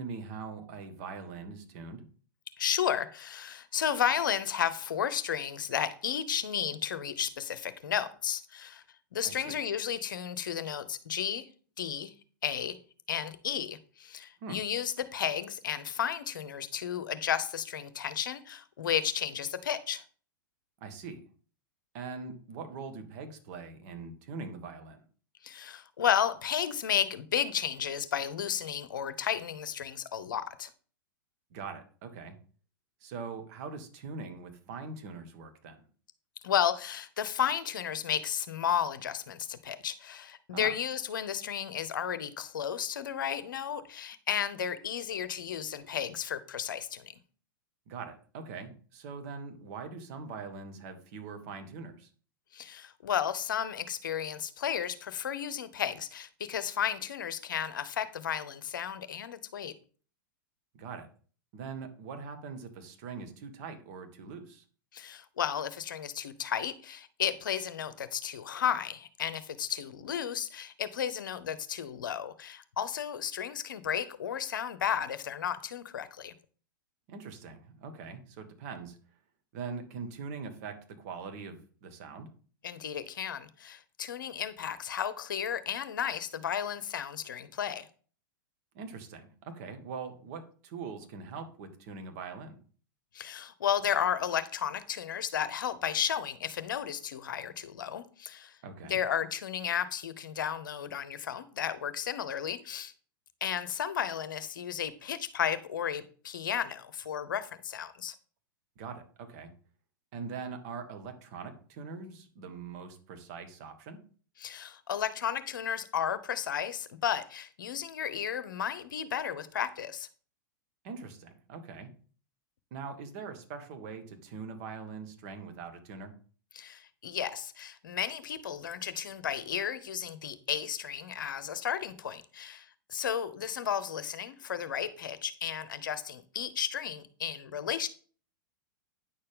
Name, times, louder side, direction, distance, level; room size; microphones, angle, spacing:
voice 1, 0.0-2.0 9.2-9.6 14.4-14.6 20.8-21.2 21.9-25.0 31.5-32.4 33.0-35.8 40.5-40.7 47.9-52.1 60.7-61.1 61.5-64.6 77.1-79.0 79.5-82.3 88.7-92.6 98.6-99.0 108.8-109.5 110.1-114.0 120.8-121.9 122.7-126.1, right 5 dB, 45° right, 1.7 m, -42 dB
voice 2, 2.6-8.8 9.1-11.5 11.8-12.1 12.4-12.8 13.1-20.0 25.4-30.7 36.4-47.1 52.5-59.7 64.9-76.3 82.6-87.9 93.1-98.6 98.8-102.9 103.4-108.1 114.4-120.1 126.5-137.9, left 9 dB, 65° left, 0.8 m, -33 dB
9.5 x 6.6 x 3.7 m
figure-of-eight pair, 100°, 12 cm